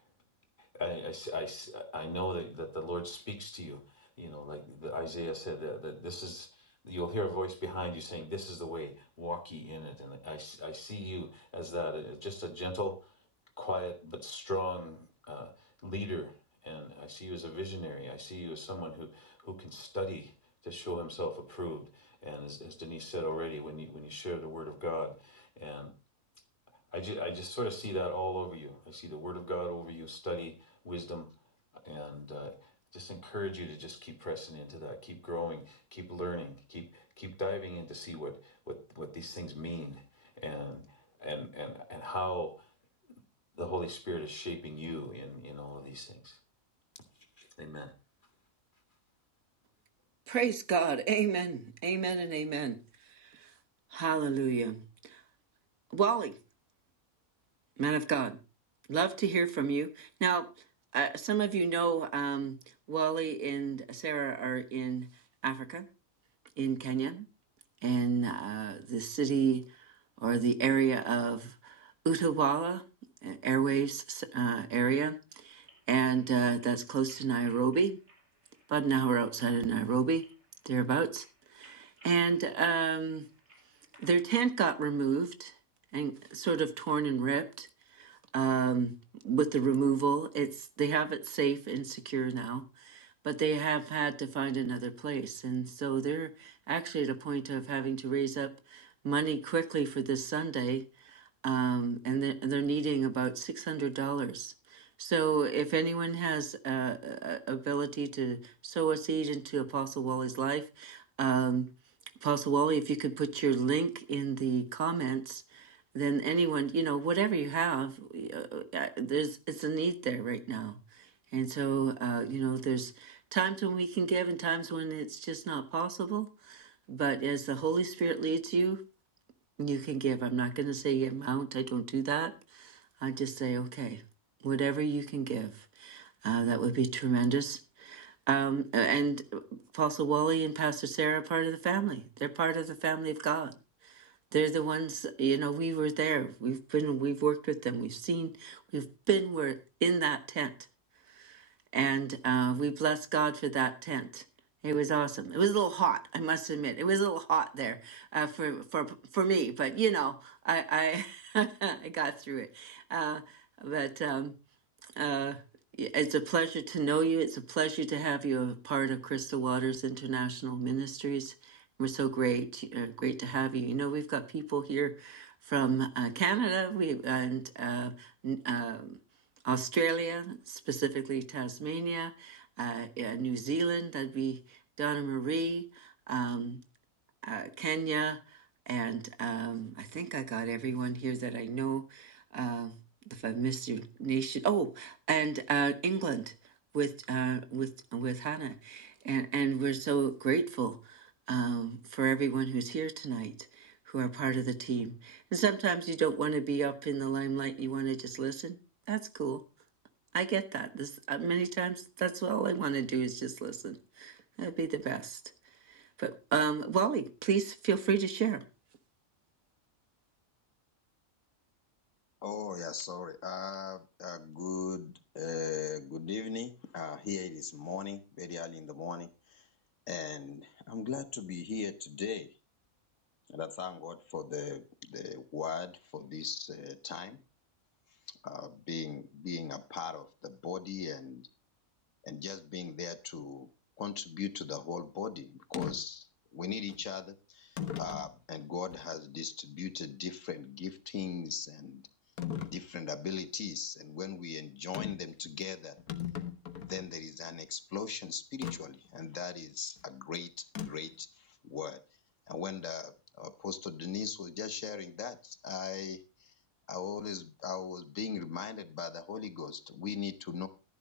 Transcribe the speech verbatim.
I, I, I, I know that, that the Lord speaks to you, you know, like the Isaiah said that, that this is, you'll hear a voice behind you saying, this is the way, walk ye in it. And I, I see you as that, just a gentle, quiet, but strong uh, leader. And I see you as a visionary. I see you as someone who, who can study to show himself approved. And as, as Denise said already, when you, when you share the Word of God, and I just, I just sort of see that all over you. I see the Word of God over you, study, wisdom, and uh, just encourage you to just keep pressing into that, keep growing, keep learning, keep keep diving in to see what what what these things mean, and and and and how the Holy Spirit is shaping you in in all of these things. Amen. Praise God. Amen. Amen and amen. Hallelujah. Wally, man of God, love to hear from you. Now, uh, some of you know um, Wally and Sarah are in Africa, in Kenya, in uh, the city or the area of Utawala, Airways uh, area, and uh, that's close to Nairobi, about an hour outside of Nairobi, thereabouts. And um, their tent got removed and sort of torn and ripped. Um, with the removal, it's they have it safe and secure now, but they have had to find another place, and so they're actually at a point of having to raise up money quickly for this Sunday, um, and they're, they're needing about six hundred dollars. So if anyone has uh, a ability to sow a seed into Apostle Wally's life, um, Apostle Wally, if you could put your link in the comments, then anyone, you know, whatever you have, uh, there's it's a need there right now. And so, uh, you know, there's times when we can give and times when it's just not possible. But as the Holy Spirit leads you, you can give. I'm not going to say amount. I don't do that. I just say, okay, whatever you can give. Uh, that would be tremendous. Um, and Apostle Wally and Pastor Sarah are part of the family. They're part of the family of God. They're the ones, you know, we were there. We've been, we've worked with them. We've seen, we've been, we're in that tent. And uh, we bless God for that tent. It was awesome. It was a little hot, I must admit. It was a little hot there uh, for, for, for me. But, you know, I I, I got through it. Uh, but um, uh, it's a pleasure to know you. It's a pleasure to have you a part of Crystal Waters International Ministries. We're so great, uh, great to have you. You know, we've got people here from uh, Canada, we and uh, n- um Australia, specifically Tasmania, uh, yeah, New Zealand. That'd be Donna Marie, um, uh, Kenya, and um, I think I got everyone here that I know. Uh, if I missed your nation, oh, and uh, England with uh, with with Hannah, and and we're so grateful. Um, for everyone who's here tonight, who are part of the team. And sometimes you don't want to be up in the limelight, you want to just listen. That's cool. I get that. This uh, many times, that's all I want to do is just listen. That'd be the best. But um, Wally, please feel free to share. Oh yeah, sorry. Uh, uh good, uh, good evening. Uh, here it is morning, very early in the morning. And I'm glad to be here today. And I thank God for the the word for this uh, time, uh, being being a part of the body and and just being there to contribute to the whole body, because we need each other. Uh, and God has distributed different giftings and different abilities. And when we join them together, then there is an explosion spiritually, and that is a great, great word. And when the Apostle Denise was just sharing that, I, I always, I was being reminded by the Holy Ghost, we need to know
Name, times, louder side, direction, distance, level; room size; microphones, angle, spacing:
voice 1, 0.6-13.1 13.6-16.4 16.6-20.3 20.6-25.9 26.9-31.3 31.8-42.7 43.5-46.4 47.4-47.9, equal, 35° left, 2.2 m, -38 dB
voice 2, 50.3-52.8 53.4-53.5 53.9-55.2 55.9-56.3 57.8-58.4 58.9-60.5 60.9-62.6 62.9-65.1 65.4-65.8 66.6-67.3 67.8-69.6 70.2-72.8 73.2-78.0 78.7-80.2 80.6-81.2 81.5-83.2 84.0-85.5 85.9-87.7 88.0-88.9 89.2-111.7 112.2-121.1 121.3-128.8 129.6-134.0 134.4-139.4 139.7-143.6 143.8-144.0 144.3-150.5 151.2-151.4 151.7-154.2 154.6-164.4 165.0-165.4 165.8-179.0 179.4-184.4 184.8-186.6 187.2-188.2 188.7-192.8 193.1-196.3 196.7-208.6 208.9-209.4 210.1-215.2 215.7-218.4, right 6 dB, 75° right, 1.6 m, -31 dB
sound 1, 75.5-84.6, right 1 dB, 50° right, 6.5 m, -62 dB
voice 3, 222.2-229.5 229.9-232.3 233.3-237.2 238.1-241.3 242.0-243.5 243.8-251.8 252.4-255.8 256.6-261.8 262.3-266.3 266.7-270.5, left 7 dB, 65° left, 1.3 m, -39 dB
sound 2, 245.5-245.8 246.7-246.8 247.6-248.1 248.7-248.8 252.2-252.6 254.7-255.1 255.4-255.5 255.7-256.8 258.4-258.6 260.5-260.9, left 10 dB, 85° left, 1.7 m, -37 dB
13.0 x 11.0 x 4.0 m
omnidirectional pair, 1.5 m